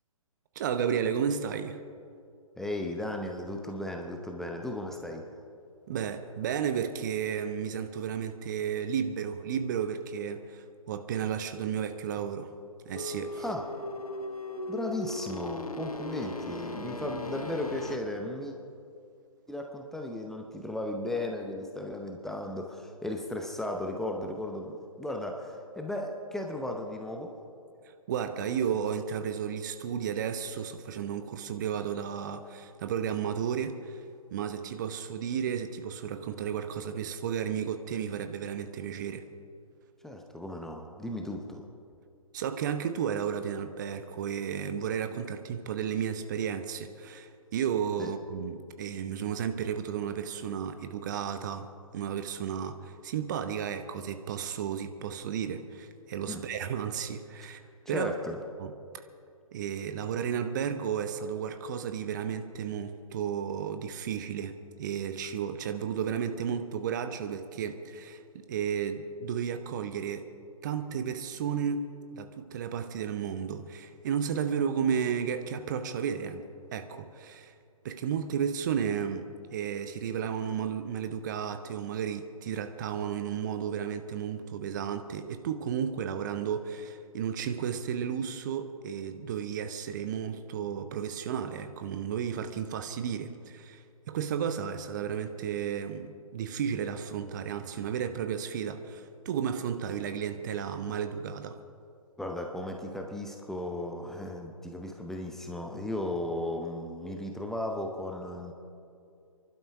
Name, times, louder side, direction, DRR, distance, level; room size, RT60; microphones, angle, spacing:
voice 1, 0.5-1.8 5.9-12.5 12.9-13.4 27.9-34.0 34.3-39.2 42.3-51.7 51.9-57.6 57.9-58.1 58.6-58.7 59.5-70.3 70.6-76.5 76.7-77.5 77.8-101.6, right 8 dB, 30° right, 9 dB, 0.8 m, -33 dB
voice 2, 2.6-5.2 13.4-13.7 14.7-18.5 19.5-27.3 40.0-41.7 48.0-48.1 56.3-56.4 57.9-58.4 102.2-108.5, left 1 dB, ahead, 2 dB, 0.7 m, -35 dB
sound 1, 12.9-18.0, left 2 dB, 80° left, 1.2 m, -37 dB
28.5 x 12.0 x 3.5 m, 2.4 s
figure-of-eight pair, 135°, 18 cm